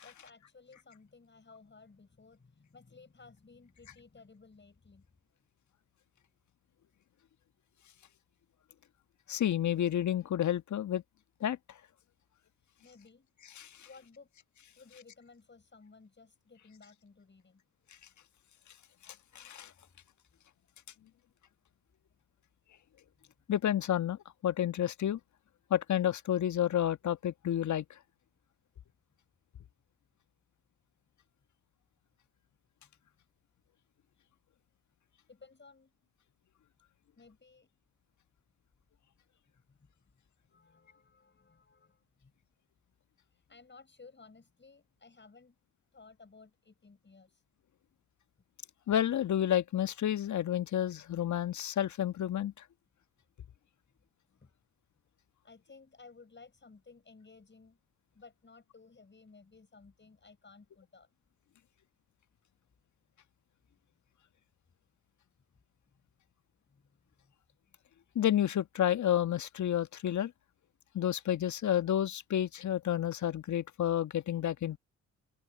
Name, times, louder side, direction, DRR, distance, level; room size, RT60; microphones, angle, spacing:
voice 1, 0.0-5.1 12.6-13.3 13.8-14.3 14.8-17.9 32.8-32.9 35.3-35.9 37.2-37.7 39.7-40.2 40.5-42.3 43.2-45.6 45.9-47.4 54.3-54.5 55.4-57.8 58.1-61.1 65.5-65.6 65.9-66.0 66.6-67.4 67.7-67.8, left 4 dB, 30° left, 7.3 m, -57 dB
voice 2, 9.3-11.0 11.4-11.6 13.6-13.9 19.1-19.7 23.5-25.2 25.7-28.0 48.9-52.5 68.1-70.3 70.9-74.8, left 11 dB, 50° left, 1.5 m, -30 dB
open air
figure-of-eight pair, 45°, 38 cm